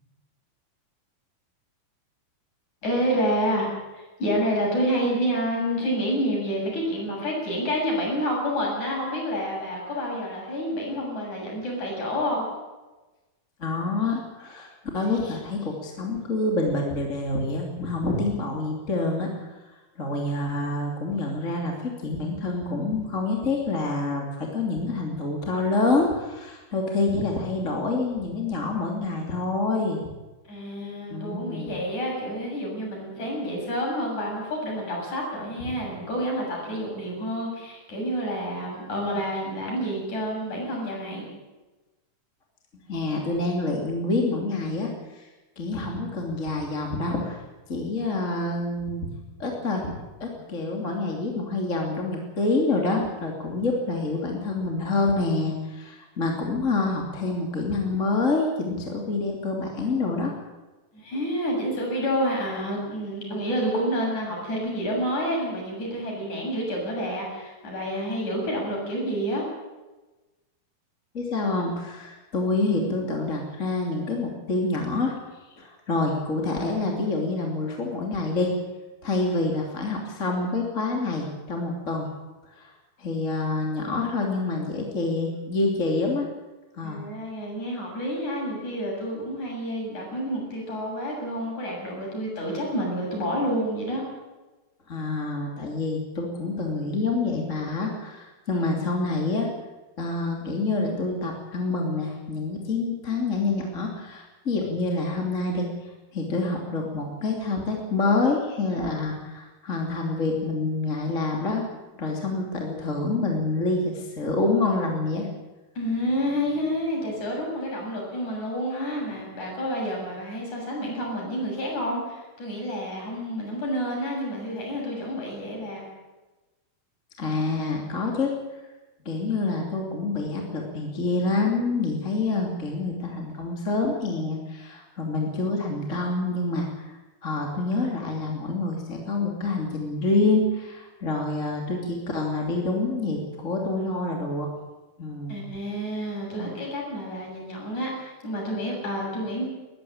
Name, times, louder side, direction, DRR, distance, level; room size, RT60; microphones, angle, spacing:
voice 1, 2.8-12.4 30.5-41.3 60.9-69.5 86.8-94.0 115.8-125.8 145.3-149.5, equal, 50° left, -1 dB, 8.9 m, -29 dB
voice 2, 13.6-19.5 20.0-30.1 31.1-31.8 42.7-45.3 45.6-47.4 47.7-49.1 49.4-49.9 50.2-60.3 71.1-75.1 75.6-78.5 79.0-82.1 82.5-82.7 83.0-86.3 86.8-87.0 94.9-99.5 100.0-111.6 111.9-115.3 127.2-128.3 129.0-144.5 145.0-145.4, left 3 dB, 20° left, 0 dB, 2.9 m, -27 dB
21.5 x 14.5 x 8.9 m, 1.1 s
omnidirectional pair, 4.2 m